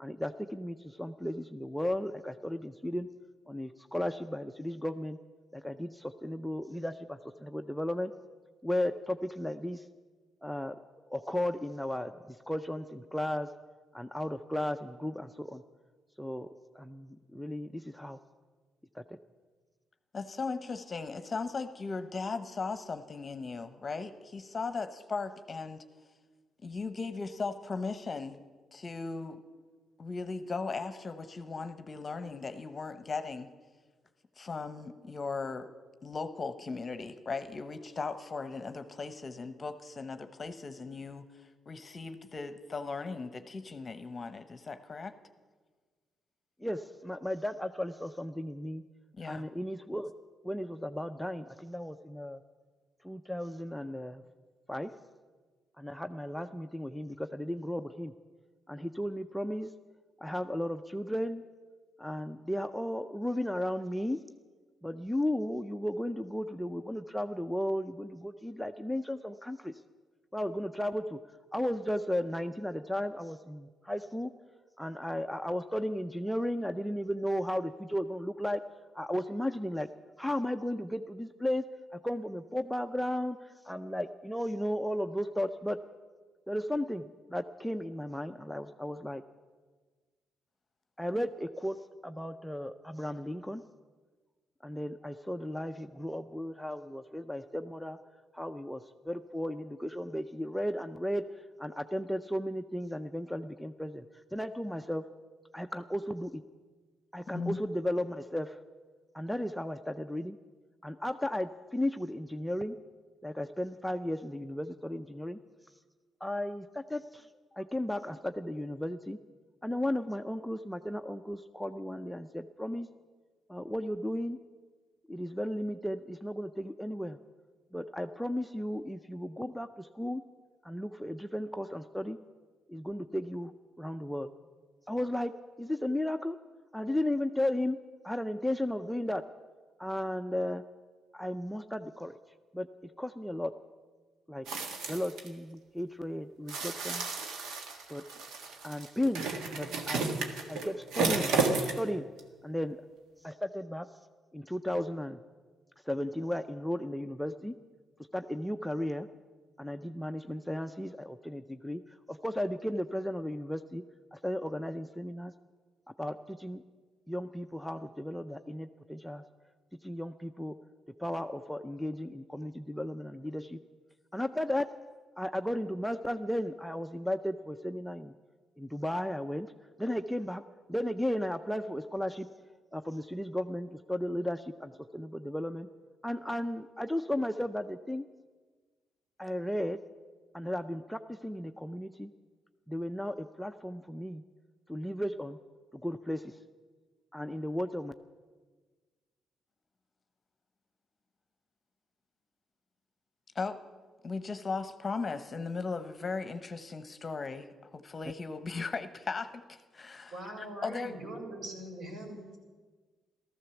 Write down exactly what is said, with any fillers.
and it has taken me to some places in the world. Like I studied in Sweden on a scholarship by the Swedish government. Like I did sustainable leadership and sustainable development, where topics like this uh, occurred in our discussions in class and out of class, in group and so on. So um, really, this is how it started. That's so interesting. It sounds like your dad saw something in you, right? He saw that spark and you gave yourself permission to really go after what you wanted to be learning that you weren't getting from your local community, right? You reached out for it in other places, in books and other places, and you received the, the learning, the teaching that you wanted. Is that correct? Yes, my, my dad actually saw something in me. Yeah. And in his work, when it was about dying, I think that was in uh, two thousand five, and I had my last meeting with him because I didn't grow up with him. And he told me, Promise, I have a lot of children, and they are all roving around me, but you, you were going to go to the, we're going to travel the world, you're going to go to it, like he mentioned some countries where I was going to travel to. I was just uh, nineteen at the time, I was in high school, and I, I was studying engineering. I didn't even know how the future was going to look like. I was imagining, like, how am I going to get to this place? I come from a poor background. I'm like, you know, you know, all of those thoughts. But there is something that came in my mind, and I was, I was like, I read a quote about uh, Abraham Lincoln, and then I saw the life he grew up with, how he was raised by his stepmother, how he was very poor in education, but he read and read and attempted so many things and eventually became president. Then I told myself, I can also do it. I can also develop myself. And that is how I started reading. And after I finished with engineering, like I spent five years in the university studying engineering, I started, I came back and started the university. And then one of my uncles, maternal uncles, called me one day and said, Promise, uh, what you're doing, it is very limited. It's not going to take you anywhere. But I promise you, if you will go back to school and look for a different course and study, it's going to take you around the world. I was like, is this a miracle? I didn't even tell him I had an intention of doing that. And uh, I mustered the courage. But it cost me a lot, like jealousy, hatred, rejection, but and pain. But I, I kept studying, I kept studying. And then I started back in two thousand seventeen, where I enrolled in the university to start a new career, and I did management sciences. I obtained a degree. Of course, I became the president of the university. I started organizing seminars about teaching young people how to develop their innate potentials, teaching young people the power of uh, engaging in community development and leadership. And after that, I, I got into masters. Then I was invited for a seminar in, in Dubai. I went. Then I came back. Then again, I applied for a scholarship Uh, from the Swedish government to study leadership and sustainable development. And, and I just saw myself that the things I read and that I've been practicing in the community, they were now a platform for me to leverage on to go to places. And in the words of my Oh, we just lost Promise in the middle of a very interesting story. Hopefully he will be right back. Wow, oh, there you go.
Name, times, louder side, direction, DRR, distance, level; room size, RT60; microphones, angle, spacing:
voice 1, 0.0-3.1 3.5-5.2 5.5-8.1 8.6-9.8 10.4-10.8 11.1-13.5 13.9-15.6 16.2-16.5 16.7-18.2 18.9-19.2 46.6-48.8 49.3-50.1 50.4-52.4 53.0-54.2 54.7-54.9 55.8-58.1 58.7-59.7 60.2-61.4 62.0-64.2 64.8-69.7 70.3-71.2 71.5-74.3 74.8-78.6 78.9-79.9 80.2-81.6 81.9-85.8 86.5-89.2 91.0-91.8 92.0-93.6 94.6-98.0 98.3-101.3 101.6-104.1 104.3-105.0 105.5-106.4 107.1-108.6 109.1-110.4 110.8-112.8 113.2-115.4 116.2-117.3 117.5-119.2 119.6-122.9 123.5-124.4 125.1-127.2 127.7-130.2 130.6-132.2 132.7-134.3 134.9-135.3 135.6-136.4 136.7-137.8 138.0-139.2 139.8-140.6 141.1-142.2 142.5-142.7 143.0-143.5 144.3-144.5 144.9-147.1 147.9-148.0 148.6-150.1 150.5-152.1 152.4-152.8 153.2-153.9 154.3-155.2 155.9-157.5 158.1-159.1 159.6-161.8 162.1-163.8 164.1-165.3 166.0-166.6 167.1-169.2 169.8-170.5 171.0-173.6 174.1-174.7 175.2-178.1 178.6-179.5 179.8-180.4 180.7-182.3 182.7-185.7 186.0-188.1 189.2-189.8 190.3-192.1 192.7-194.2 194.7-195.4 195.7-196.3 197.1-197.9, left 1 dB, ahead, 7 dB, 0.5 m, -35 dB
voice 2, 20.1-25.8 26.6-28.4 28.7-29.4 30.0-33.5 34.4-35.7 36.0-45.1 49.1-49.4 107.3-107.6 203.3-203.6 204.0-211.0, left 4 dB, 35° left, 10 dB, 0.9 m, -37 dB
sound 1, 144.5-145.3 146.5-151.9 152.2-152.3, right 4 dB, 80° right, 1.6 m, -32 dB
voice 3, 210.1-212.4, right 1 dB, 65° right, 2 dB, 5.9 m, -42 dB
14.5 x 13.5 x 7.0 m, 1.4 s
cardioid pair, 90°, 0 cm